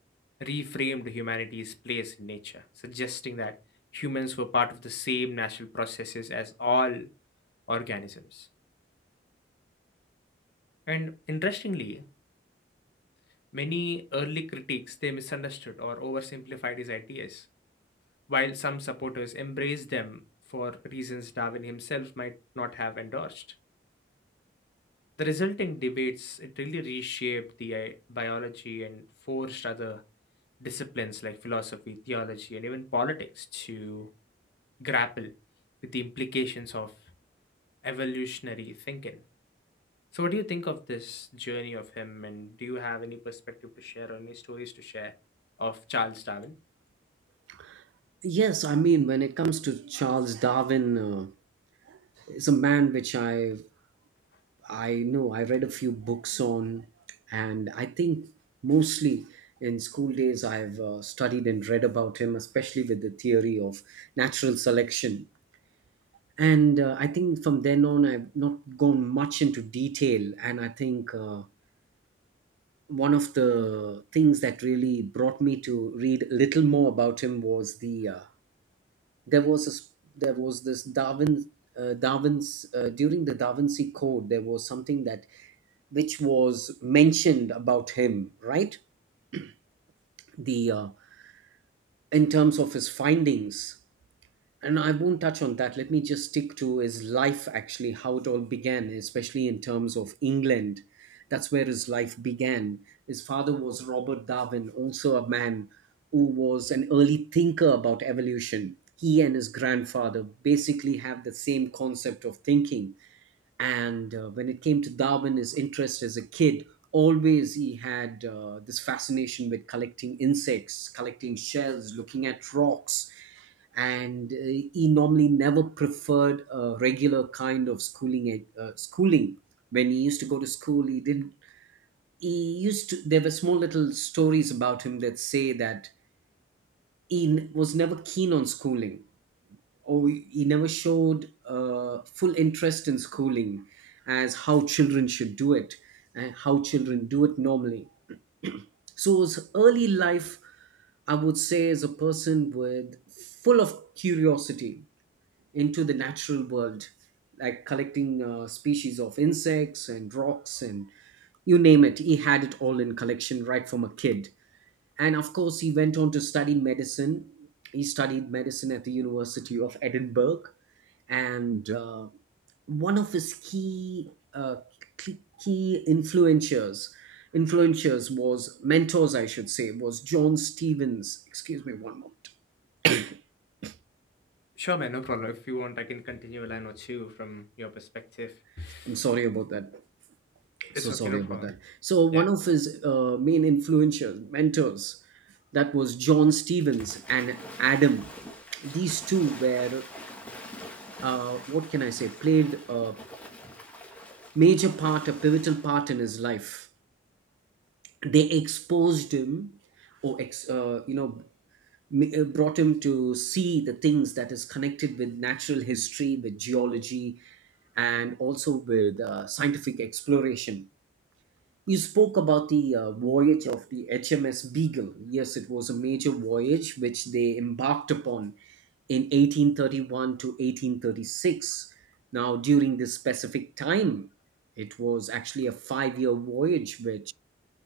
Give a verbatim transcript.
reframed humanity's place in nature, suggesting that humans were part of the same natural processes as all organisms. And interestingly, many early critics they misunderstood or oversimplified his ideas, while some supporters embraced them for reasons Darwin himself might not have endorsed. The resulting debates it really reshaped the uh, biology and forced other disciplines like philosophy, theology, and even politics to grapple with the implications of evolutionary thinking. So, what do you think of this journey of him, and do you have any perspective to share or any stories to share of Charles Darwin? Yes, I mean, when it comes to Charles Darwin, uh, is a man which I I know I read a few books on, and I think mostly in school days I've uh, studied and read about him, especially with the theory of natural selection. And uh, I think from then on I've not gone much into detail, and I think uh, one of the things that really brought me to read a little more about him was the uh, there was a, s- there was this Darwin uh, Darwin's uh, during the Da Vinci Code there was something that which was mentioned about him, right? The uh, In terms of his findings, and I won't touch on that. Let me just stick to his life, actually, how it all began, especially in terms of England. That's where his life began. His father was Robert Darwin, also a man who was an early thinker about evolution. He and his grandfather basically have the same concept of thinking. And uh, when it came to Darwin, his interest as a kid, always he had uh, this fascination with collecting insects, collecting shells, looking at rocks, and uh, he normally never preferred a regular kind of schooling uh, schooling when he used to go to school. He didn't he used to There were small little stories about him that say that he n- was never keen on schooling, or he never showed uh, full interest in schooling as how children should do it and how children do it normally. So his early life, I would say, is a person with full of curiosity into the natural world, like collecting uh, species of insects and rocks and you name it. He had it all in collection right from a kid. And of course, he went on to study medicine. He studied medicine at the University of Edinburgh. And uh, one of his key uh, key key influencers influencers was mentors, I should say, was John Stevens. Excuse me one moment. Sure, man, no problem. If you want, I can continue a line or two from your perspective. I'm sorry about that. It's So okay, sorry no about that. problem. So one Yeah. of his uh, main influential mentors, that was John Stevens and Adam. These two were, uh, what can I say, played a major part, a pivotal part in his life. They exposed him, or ex, uh, you know, m- uh, brought him to see the things that is connected with natural history, with geology, and also with uh, scientific exploration. You spoke about the uh, voyage of the H M S Beagle. Yes, it was a major voyage which they embarked upon in eighteen thirty-one to eighteen thirty-six. Now, during this specific time, it was actually a five year voyage which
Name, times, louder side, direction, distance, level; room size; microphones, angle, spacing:
voice 1, 0.4-3.5 3.9-7.1 7.7-8.5 10.9-12.0 13.5-17.4 18.3-20.2 20.5-23.4 25.2-30.0 30.6-34.1 34.8-35.3 35.8-36.9 37.8-39.2 40.1-45.1 45.6-46.5 184.6-189.1 190.7-191.5 192.1-192.2, left 2 dB, 60° left, 1.1 m, -33 dB
voice 2, 48.2-51.3 52.3-53.6 54.6-56.8 57.3-58.3 58.6-59.3 59.6-65.3 66.4-71.4 72.9-78.3 79.3-79.8 80.2-81.4 81.8-85.2 85.9-88.8 89.3-89.5 90.4-90.9 92.1-93.7 94.6-100.8 101.3-102.8 103.1-105.7 106.1-108.7 109.0-112.9 113.6-116.6 116.9-123.3 123.7-129.4 129.7-131.3 132.2-135.8 137.1-139.0 139.9-143.6 144.1-145.8 146.1-148.2 148.4-148.6 149.0-150.4 151.1-153.0 153.4-154.8 155.5-156.9 157.4-160.9 161.5-164.3 165.0-167.3 167.7-170.5 171.1-172.1 172.7-174.6 175.0-176.9 177.3-182.1 182.8-183.2 183.6-183.7 188.9-189.8 190.6-191.6 191.8-195.0 195.5-198.1 198.5-199.9 201.0-203.0 204.4-206.6 208.0-209.5 210.0-211.2 211.9-217.2 217.8-220.7 221.7-228.3 228.9-231.7 232.1-234.1 234.6-237.1, right 7 dB, 85° right, 0.3 m, -26 dB
Waves surf / Splash splatter, 196.6-205.9, left 1 dB, 10° left, 1.4 m, -45 dB
6.2 x 5.5 x 4.5 m
head